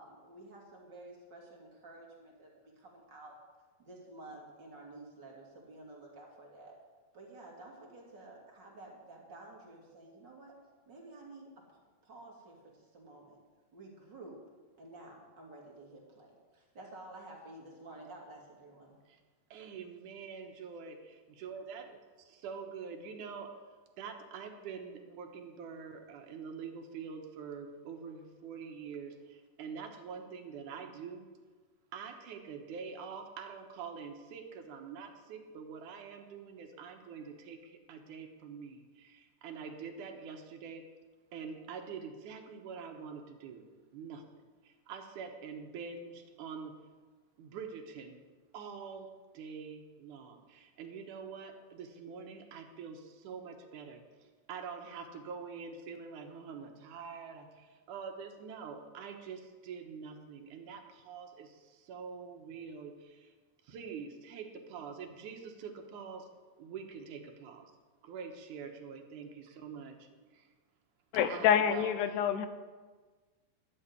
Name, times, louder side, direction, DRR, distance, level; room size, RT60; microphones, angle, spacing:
voice 1, 0.0-3.4 3.8-6.8 7.1-10.6 10.9-13.4 13.7-14.4 14.8-19.0, right 2 dB, 35° right, -2 dB, 3.0 m, -52 dB
voice 2, 19.5-23.5 24.0-31.3 31.9-40.8 41.3-43.6 43.9-44.2 44.6-46.7 47.4-48.2 48.5-49.1 49.3-54.0 54.5-63.3 63.6-66.3 66.6-67.7 68.0-70.5 71.3-72.2, right 6 dB, 75° right, 4 dB, 2.6 m, -45 dB
voice 3, 71.1-72.5, left 9 dB, 80° left, 11 dB, 2.1 m, -27 dB
12.0 x 7.8 x 9.7 m, 1.4 s
omnidirectional pair, 3.7 m